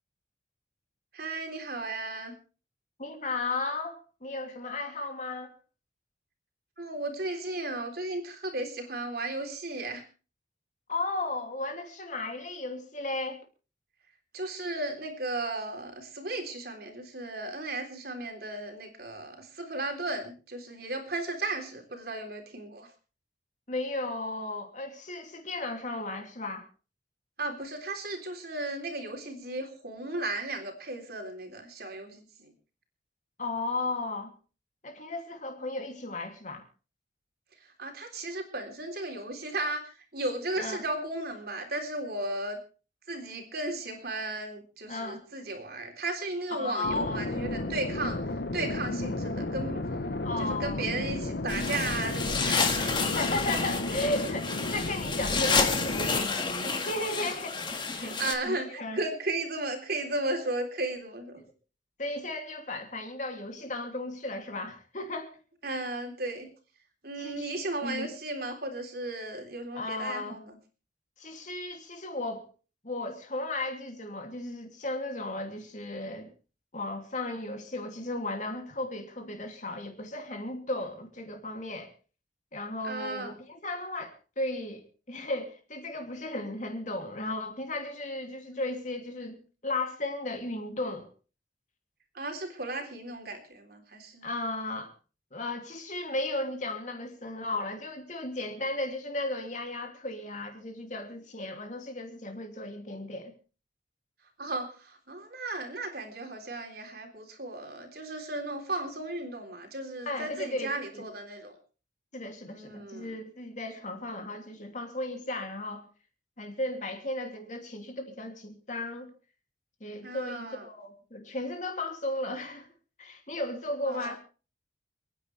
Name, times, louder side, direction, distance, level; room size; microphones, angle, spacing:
voice 1, 1.1-2.3 6.8-10.0 14.3-22.9 27.4-32.5 37.8-42.6 43.1-48.2 48.5-49.8 50.4-53.0 58.0-61.4 65.6-66.5 67.0-70.6 82.8-83.3 92.1-94.3 104.4-111.6 112.5-113.1 120.0-120.6 123.9-124.2, right 2 dB, 55° right, 3.6 m, -35 dB
voice 2, 3.0-5.5 10.9-13.4 23.7-26.7 33.4-34.3 34.8-36.6 40.6-40.8 44.9-45.2 46.5-47.3 50.2-50.9 52.8-57.6 58.0-58.2 58.4-59.0 62.0-65.4 67.2-67.5 67.8-68.1 69.7-70.4 71.2-72.5 72.8-76.3 76.7-81.9 82.5-89.4 89.6-91.1 94.2-94.9 95.3-103.3 110.1-111.1 112.1-115.8 116.4-119.1 119.8-122.7 123.0-124.2, left 2 dB, 45° left, 2.8 m, -35 dB
sound 1, 46.8-56.2, left 2 dB, 60° left, 1.1 m, -33 dB
sound 2, 51.5-58.4, left 4 dB, 25° left, 1.7 m, -30 dB
29.0 x 9.9 x 3.4 m
head